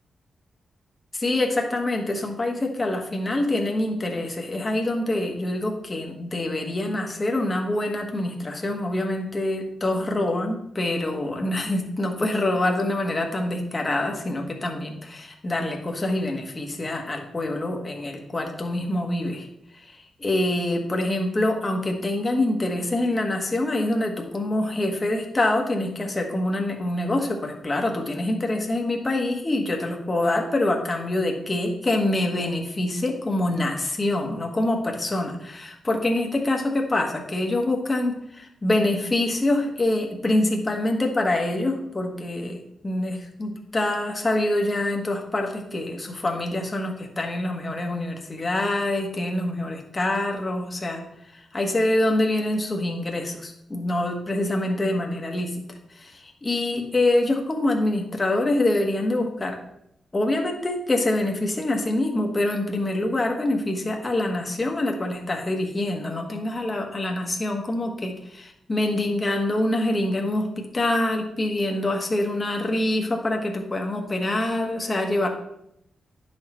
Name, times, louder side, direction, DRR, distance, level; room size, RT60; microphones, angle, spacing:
voice 1, 1.1-19.5 19.7-51.0 51.3-55.6 55.9-59.6 60.1-75.3, left 1 dB, 20° left, 2 dB, 1.4 m, -25 dB
10.5 x 6.2 x 4.4 m, 0.77 s
wide cardioid pair, 130°, 0 cm